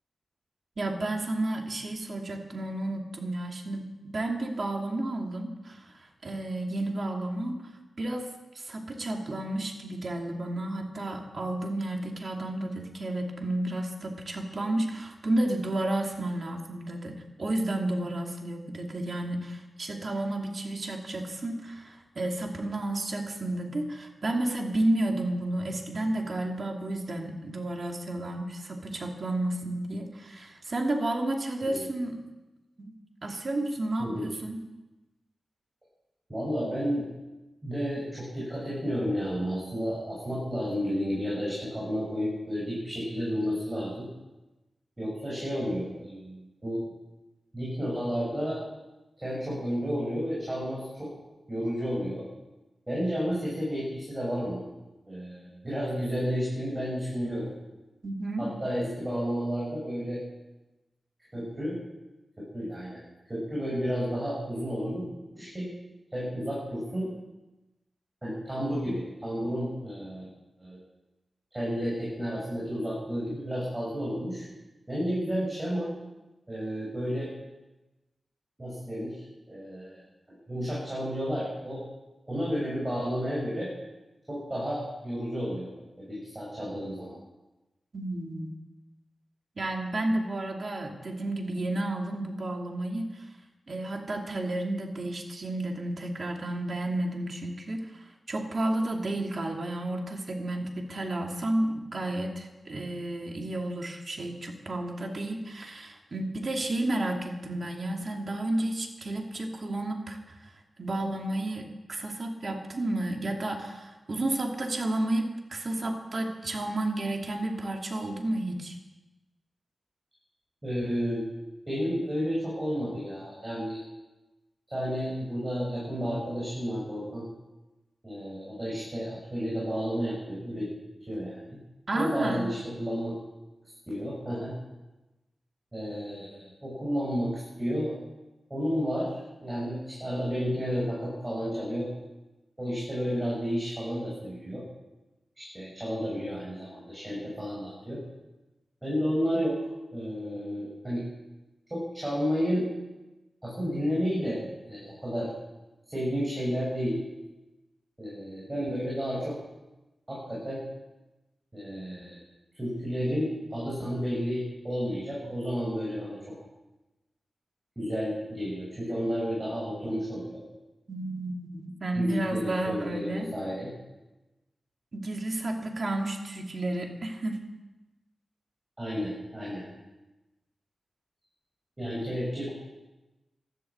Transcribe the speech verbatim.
Ya ben sana şey soracaktım onu unuttum ya. Şimdi ben bir bağlama aldım. Ee, Yeni bağlama. Biraz sapı çaplanmış gibi geldi bana. Hatta aldığım yerdeki adam da dedi ki evet bunun biraz sapı çaplanmış. Bunu dedi duvara asman lazım dedi. O yüzden duvara asılıyor bu dedi. Yani işte tavana bir çivi çakacaksın. E, sapından asacaksın dedi. Ben mesela bilmiyordum bunu. Eskiden de galiba bu yüzden duvara asıyorlarmış sapı çaplanmasın diye. Sen de bağlama çalıyorsun, asıyor musun, ne Hı. yapıyorsun? Valla ben de çok dikkat etmiyorum ya onu. Aslında asmak lazım dediğin gibi ya da işte kabına koyup böyle dik bir şekilde durması lazım. Yoksa şey oluyor. e, Bu dik notalarda tel çok önde oluyor ve çalması çok yorucu oluyor. Bence ama sese bir etkisi de var onun. E, Biraz güzelleştiğini ben düşünüyorum. Hı hı. Hatta eski bağlamalarda böyle köprü, köprüyle aynen. Köprü böyle biraz daha uzun olurmuş ki tel uzak dursun. Hani tambur gibi. Tamburun e, e, telle tekne arasındaki uzaklığı gibi biraz fazla olurmuş. Bence güzel bir şey ama e, böyle nasıl denir? E, hani yumuşak çalım diyorlar ya. O ona göre bir bağlamaya göre çok daha yorucu oluyor. Böyle bir iki saat çaldığın zaman. Hmm. Yani ben de bu arada dediğim gibi yeni aldım bu bağlamayı. E, hatta tellerini de değiştireyim dedim tekrardan beğenmedim çünkü. Çok pahalı da değil galiba. Yani orta segment bir tel alsam gayet e, iyi olur. Şey çok pahalı da değil. Bir de şeyi merak ettim ben ya. Sen daha önce hiç kelepçe kullanıp bağlamayı kısa sap yaptın mı? Ya da uzun sapta çalamayıp kısa sapta çalman gereken bir parça oldu mu hiç? E, Benim öyle çok olmadı ya. Yani bir tane burada yakın bir arkadaşım var Doğukan. E, O da işte atölyede bağlama yapıyor, üretiyor yani. O bazen Aa, işte kullanmak istiyor. Ee, o kullanmak istiyor. Onun var. Yani işte arada benimkine de takıp falan çalıyor. O işte böyle biraz değiş falan da söylüyor. İşte çalabiliyor aynı zamanda. Şente falan da atıyor. Bende onlar yok. Ee, hani çok çalmayı aslında dinlemeyi de e, o kadar sevdiğim şeyler değil. Ee, Ben böyle daha çok hakikaten e, türkülerin adı sanı belli olmayacak. O zaman böyle bana çok güzel geliyor. Çünkü onlar böyle daha oturmuş oluyor. sen biraz Müzikleri, daha sözleri böyle vesaire. gizli saklı kalmış türküleri. Aynen, aynen. Yani kelepçe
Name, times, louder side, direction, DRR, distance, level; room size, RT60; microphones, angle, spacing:
voice 1, 0.8-5.8 6.2-7.6 8.0-8.3 8.5-32.2 32.8-32.9 33.2-34.6 58.0-58.5 87.9-88.5 89.6-93.3 93.7-97.8 98.3-110.2 110.4-110.5 110.8-118.8 131.9-132.5 170.9-173.3 174.9-177.4, right 1 dB, 50° right, 2 dB, 2.6 m, -31 dB
voice 2, 36.3-37.1 37.6-44.1 45.0-46.8 47.5-48.6 49.2-51.1 51.5-52.2 52.9-54.6 55.1-57.5 58.4-60.2 61.3-61.8 62.4-63.0 63.3-65.0 65.3-65.7 66.1-67.1 68.2-70.3 70.6-70.8 71.5-74.4 74.9-75.9 76.5-77.3 78.6-80.0 80.5-81.8 82.2-83.7 84.3-85.7 86.0-87.1 120.6-121.3 121.7-123.8 124.7-127.3 128.0-130.7 131.1-131.4 131.9-133.1 133.9-134.5 135.7-137.9 138.5-141.9 142.6-144.6 145.4-148.0 148.8-151.0 151.7-152.7 153.4-155.3 155.9-157.0 158.0-159.4 160.1-160.6 161.5-162.1 162.6-166.3 167.8-170.4 172.0-173.7 178.8-179.6 181.8-182.5, equal, 20° right, -7 dB, 7.2 m, -31 dB
13.0 x 13.0 x 7.8 m, 1.1 s
wide cardioid pair, 95°, 0 cm